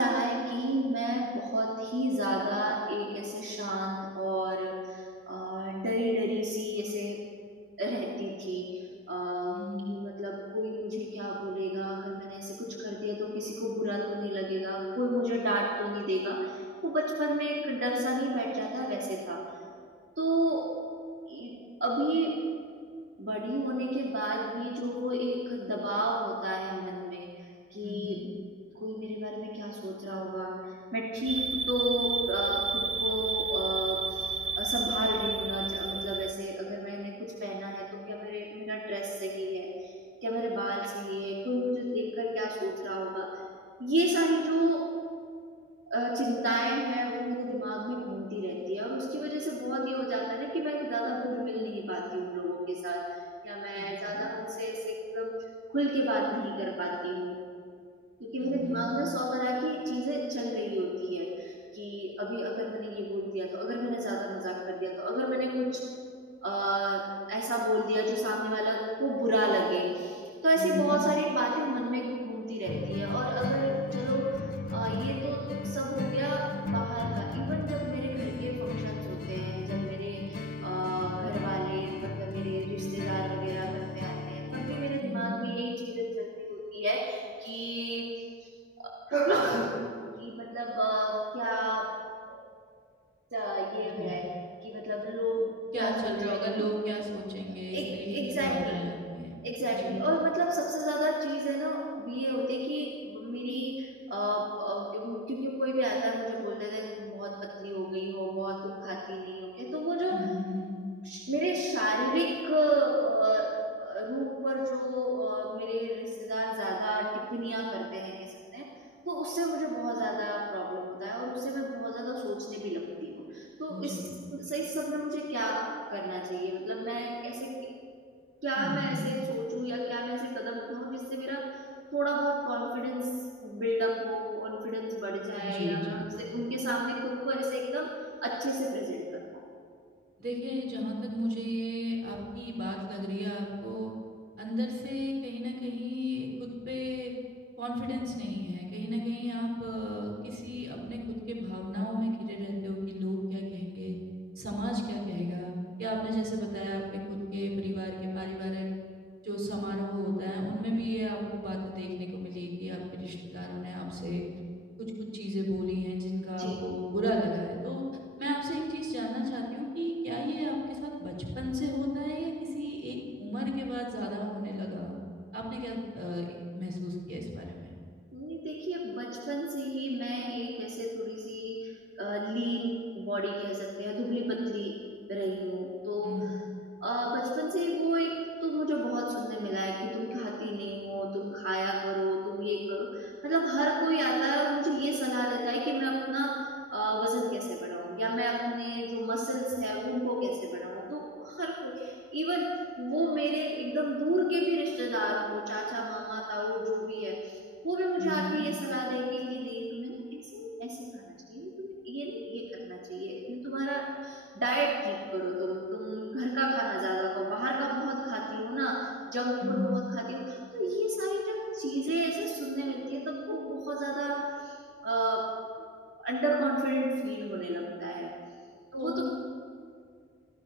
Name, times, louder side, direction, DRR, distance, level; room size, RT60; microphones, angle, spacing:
voice 1, 0.0-7.2 7.8-9.6 9.9-19.4 20.2-20.7 21.3-21.5 21.8-22.4 23.2-27.3 27.7-28.2 28.7-39.9 40.2-43.3 43.8-44.9 45.9-55.3 55.7-57.3 58.2-65.8 66.4-74.4 74.7-88.5 88.8-89.8 90.2-91.9 92.3-92.4 93.3-94.3 94.6-96.7 97.5-98.8 99.4-107.3 107.6-110.3 111.0-118.7 119.0-124.0 124.3-127.7 128.4-131.4 131.9-133.1 133.4-137.9 138.2-139.1 139.3-139.4 166.4-166.6 178.1-181.7 182.0-184.7 185.1-186.4 186.8-196.4 196.7-202.5 202.8-207.4 207.6-224.6 224.8-225.3 225.6-225.7 226.0-228.1 228.7-229.0, right 1 dB, 75° right, -3 dB, 2.9 m, -31 dB
voice 2, 9.5-9.9 27.8-28.2 53.7-54.2 58.4-58.9 70.6-71.0 85.0-85.4 94.0-94.1 95.7-99.4 99.7-100.0 110.1-110.8 123.7-124.1 128.5-129.0 135.4-136.0 140.2-143.9 144.4-147.1 147.6-154.0 154.4-155.5 155.8-158.7 159.2-164.2 165.0-167.8 168.2-174.9 175.3-176.3 176.5-177.7 186.0-186.2 208.0-208.4 219.4-219.6 228.8-229.0, equal, 55° right, 0 dB, 4.7 m, -34 dB
sound 1, 31.3-36.3, right 4 dB, 35° right, 0.5 m, -32 dB
sound 2, 72.7-85.0, left 3 dB, 50° left, 0.4 m, -36 dB
26.5 x 16.0 x 6.2 m, 2.1 s
head